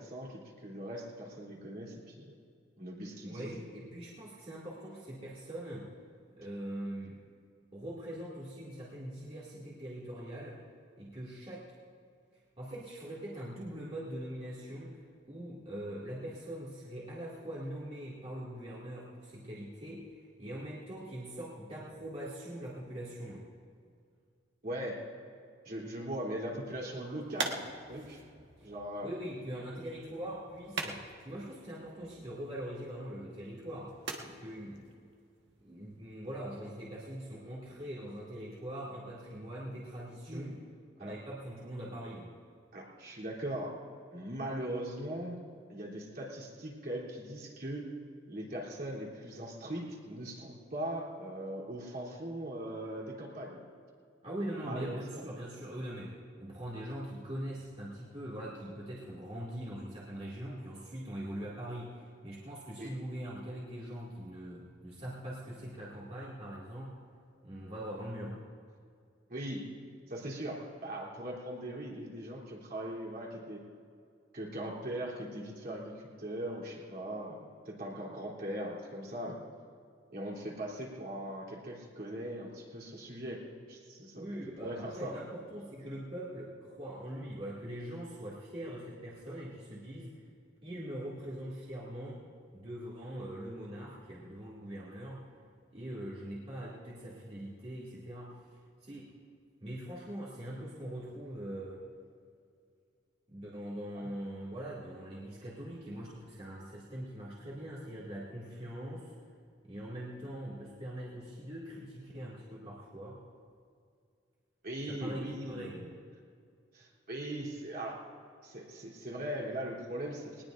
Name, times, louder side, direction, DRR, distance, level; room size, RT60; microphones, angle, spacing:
voice 1, 0.0-2.3 2.8-3.6 24.6-25.0 25.6-28.2 28.6-29.1 40.3-40.6 41.0-41.2 42.7-43.7 44.1-45.4 45.7-48.0 48.3-53.6 54.5-55.3 62.8-62.9 69.3-69.6 70.1-73.6 74.3-79.4 80.1-84.2 84.6-85.1 103.9-104.1 114.6-115.9 116.7-118.0 118.4-120.4, right 1 dB, 50° right, -4 dB, 3.4 m, -40 dB
voice 2, 3.2-5.9 6.3-7.2 7.7-10.6 11.0-11.7 12.6-15.0 15.3-23.5 28.6-28.7 29.0-34.0 34.2-34.9 35.6-40.6 41.0-42.4 54.2-67.0 67.4-68.4 84.1-90.2 90.6-92.2 92.5-95.2 95.7-99.1 99.6-101.8 103.3-109.1 109.6-113.2 114.9-115.8, right 1 dB, 35° right, -7 dB, 2.3 m, -42 dB
sound 1, 26.5-36.2, right 3 dB, 65° right, 1.5 m, -45 dB
21.0 x 20.0 x 2.6 m, 2.3 s
head